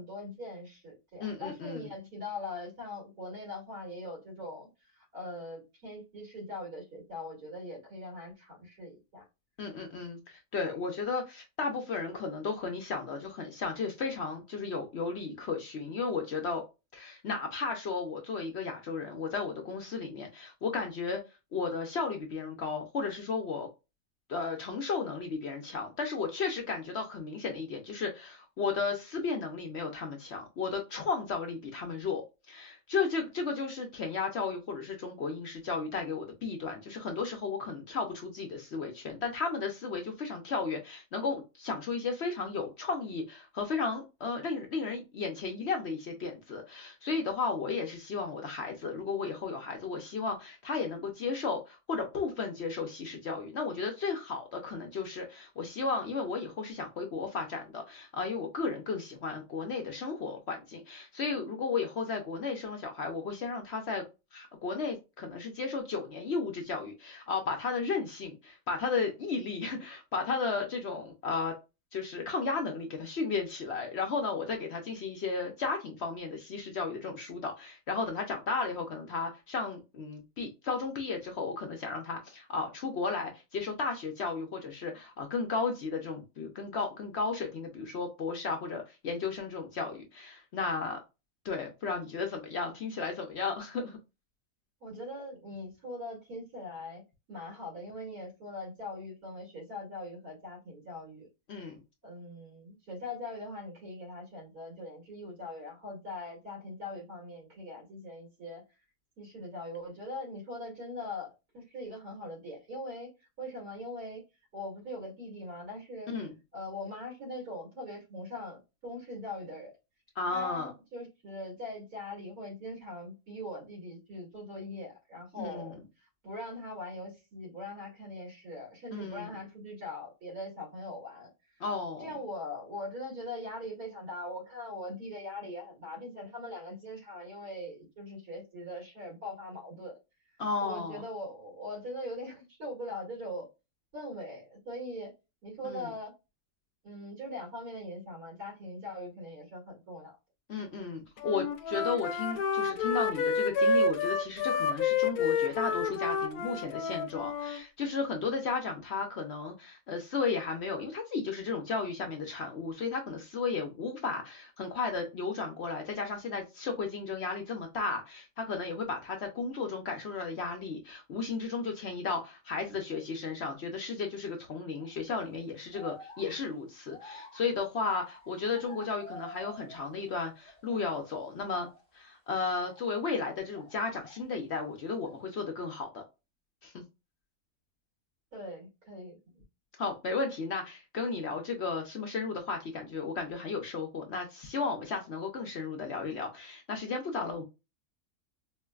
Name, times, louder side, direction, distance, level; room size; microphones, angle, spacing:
voice 1, 0.0-9.2 94.8-97.0 97.3-101.3 102.0-108.6 109.2-111.3 111.5-113.1 113.4-114.2 114.5-116.1 116.5-119.7 120.3-125.8 126.2-131.3 132.0-140.0 140.6-143.5 143.9-145.1 145.4-146.1 146.8-150.2 188.3-189.4, left 1 dB, 80° right, 2.7 m, -41 dB
voice 2, 1.2-1.9 9.6-16.6 16.9-21.2 21.5-23.7 24.3-64.0 64.3-71.5 71.9-91.0 91.4-94.0 101.5-101.8 116.1-116.3 120.2-120.7 125.4-125.8 128.9-129.4 131.6-132.1 140.4-141.0 145.6-145.9 150.5-181.7 181.9-186.0 186.6-186.8 189.8-197.4, left 4 dB, 60° left, 0.8 m, -34 dB
Wind instrument woodwind instrument, 151.2-157.6, left 4 dB, 80° left, 1.0 m, -29 dB
sound 1, 174.8-175.1 175.7-180.1 180.4-181.1 181.6-181.8 182.6-184.2 184.5-185.3, left 1 dB, 5° left, 0.6 m, -50 dB
4.4 x 2.1 x 2.3 m
omnidirectional pair, 1.5 m